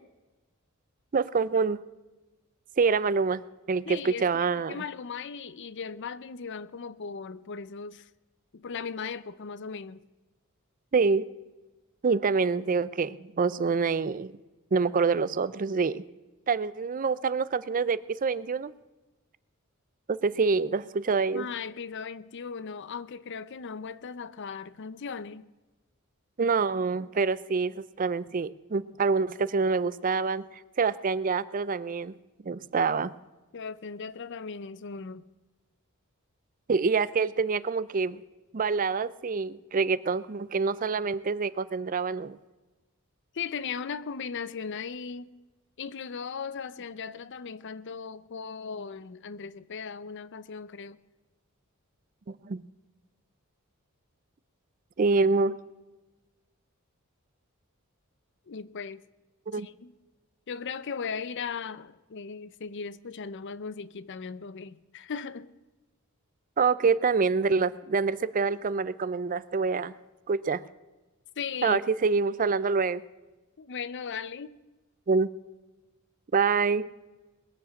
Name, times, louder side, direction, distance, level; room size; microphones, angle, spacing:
voice 1, 1.1-1.8 2.8-3.4 3.7-4.8 10.9-11.2 12.0-14.3 14.7-16.0 16.5-18.7 20.1-21.5 26.4-30.5 30.8-32.1 32.4-33.1 36.7-38.2 38.5-42.4 52.3-52.7 55.0-55.6 59.5-59.7 66.6-69.9 70.3-70.6 71.6-73.0 75.1-75.3 76.3-76.9, right 4 dB, 40° right, 0.5 m, -26 dB
voice 2, 3.8-8.1 8.5-10.0 21.3-25.4 33.5-35.3 43.3-45.3 45.8-51.0 58.5-59.0 59.5-59.9 60.5-65.5 71.4-71.8 73.6-74.6, left 5 dB, 60° left, 0.6 m, -37 dB
20.5 x 7.4 x 6.4 m
head